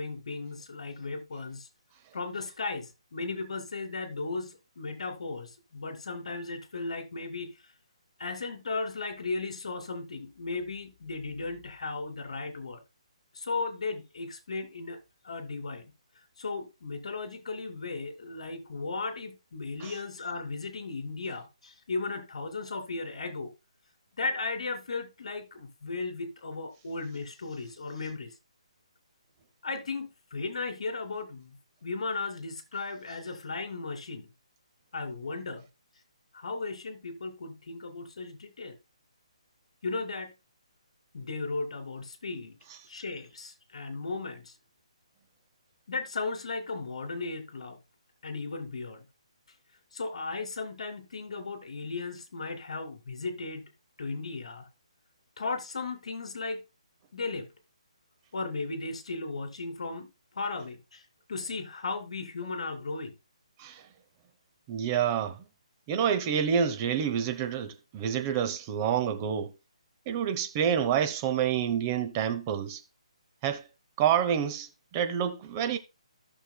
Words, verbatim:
beings like weapons from the skies. Many people say that those metaphors, but sometimes it feel like maybe ascentors like really saw something. Maybe they didn't have the right word, so they explain in a, a divine. So mythologically way, like what if aliens are visiting India even a thousands of years ago? That idea felt like well with our old me- stories or memories. I think when I hear about Vimanas described as a flying machine, I wonder how ancient people could think about such detail. You know that they wrote about speed, shapes, and movements. That sounds like a modern aircraft and even beyond. So I sometimes think about aliens might have visited to India, thought some things like they left, or maybe they still watching from far away to see how we human are growing. Yeah, you know, if aliens really visited us- visited us long ago, it would explain why so many Indian temples have carvings that look very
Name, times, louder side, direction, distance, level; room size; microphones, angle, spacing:
voice 1, 0.0-1.7 2.1-7.5 8.2-12.8 13.3-15.0 15.2-15.9 16.4-23.5 24.2-28.3 29.6-34.3 34.9-35.6 36.3-38.8 39.8-40.3 41.1-42.6 42.9-44.5 45.9-47.8 48.2-49.1 49.9-53.7 54.0-54.7 55.4-56.6 57.1-57.5 58.3-60.1 60.3-61.0 61.3-63.1, left 3 dB, 65° left, 2.8 m, -36 dB
voice 2, 64.7-65.4 65.9-69.5 70.1-72.8 73.4-73.6 74.0-75.8, right 8 dB, 20° right, 0.9 m, -28 dB
14.5 x 6.7 x 2.3 m
hypercardioid pair, 165°, 4 cm